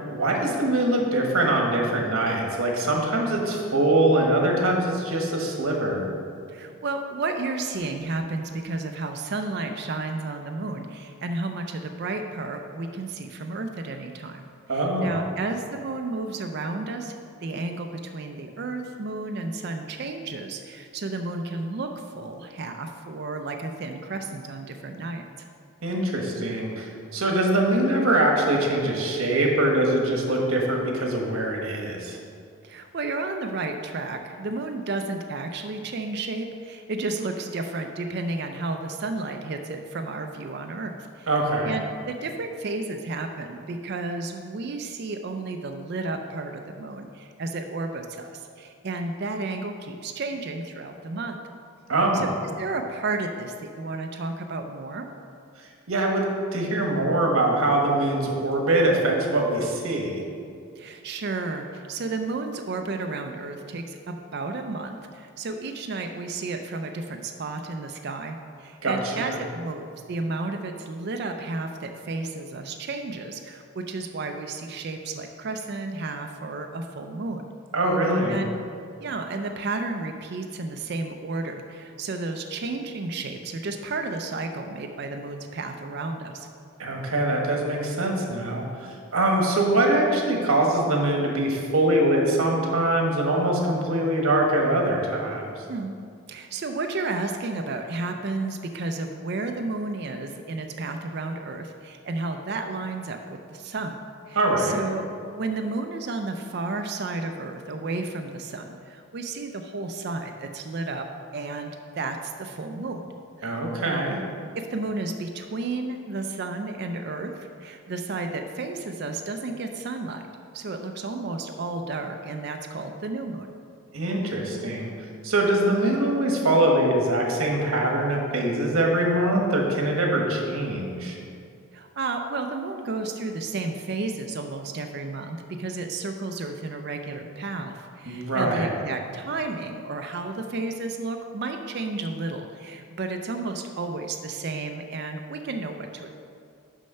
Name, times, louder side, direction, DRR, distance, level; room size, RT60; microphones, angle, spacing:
voice 1, 0.1-6.1 14.7-15.2 25.8-32.2 41.3-41.7 51.9-52.3 55.9-56.2 56.5-60.2 68.8-69.4 77.7-78.3 86.8-95.6 104.3-104.8 113.4-114.1 123.9-124.9 125.2-131.2 138.1-138.7, right 1 dB, 90° right, 1 dB, 1.3 m, -23 dB
voice 2, 6.5-14.4 14.7-17.2 17.4-25.2 32.6-41.3 41.6-51.4 52.1-52.3 52.6-55.1 60.8-77.5 78.3-78.5 79.0-86.5 95.7-95.9 96.3-103.2 103.5-104.0 104.3-113.0 113.4-113.5 113.8-114.0 114.6-120.2 120.5-123.5 131.7-146.2, right 3 dB, 50° right, 5 dB, 0.4 m, -32 dB
6.3 x 5.6 x 5.4 m, 2.3 s
head